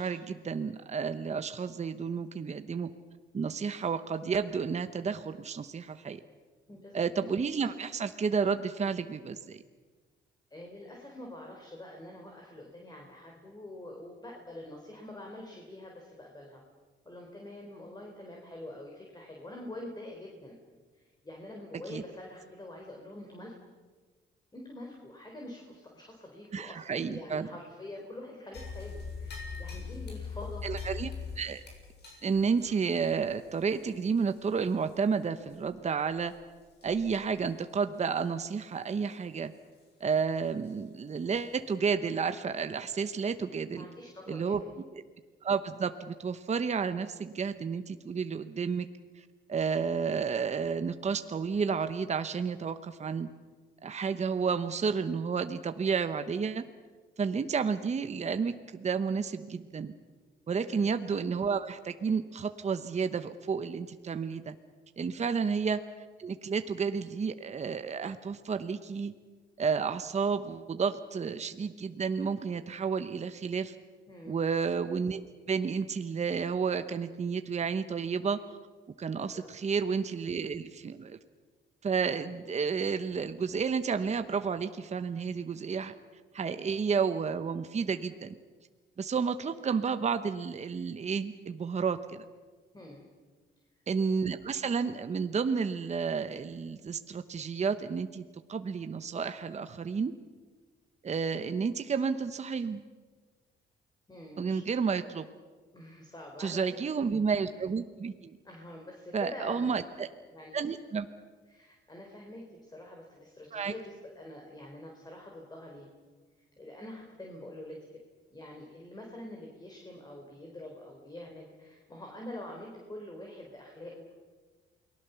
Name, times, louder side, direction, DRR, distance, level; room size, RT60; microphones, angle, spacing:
voice 1, 0.0-2.9 3.3-6.2 6.9-9.6 21.9-22.0 26.5-27.5 30.6-31.1 31.4-31.6 32.2-36.3 36.8-39.5 40.0-43.9 44.3-44.6 45.4-48.9 49.2-53.3 53.8-56.6 57.2-59.9 60.5-64.5 65.0-65.8 66.2-69.1 69.6-73.8 74.3-75.2 75.5-78.6 79.0-81.2 81.8-85.9 86.3-88.3 89.0-92.2 93.9-98.2 98.5-100.1 101.0-102.8 104.4-105.3 106.4-108.4 109.1-110.1 110.5-111.1 113.5-113.7, right 5 dB, 35° right, 9 dB, 1.0 m, -31 dB
voice 2, 10.5-16.6 17.0-20.6 20.9-23.5 24.5-30.7 43.7-44.7 60.6-60.9 65.2-65.3 74.1-74.4 79.1-79.5 92.7-93.0 104.1-104.7 105.7-106.8 108.4-109.8 110.3-110.7 111.5-115.9 116.6-118.0 118.3-124.1, left 1 dB, 20° left, 1 dB, 4.2 m, -45 dB
sound 1, 28.5-35.1 35.5-35.6 36.1-36.3 36.8-37.1 37.5-37.6 38.2-38.3 40.6-40.7 41.3-41.4, left 5 dB, 55° left, 7.4 m, -42 dB
28.5 x 19.5 x 7.0 m, 1.4 s
cardioid pair, 90°, 20 cm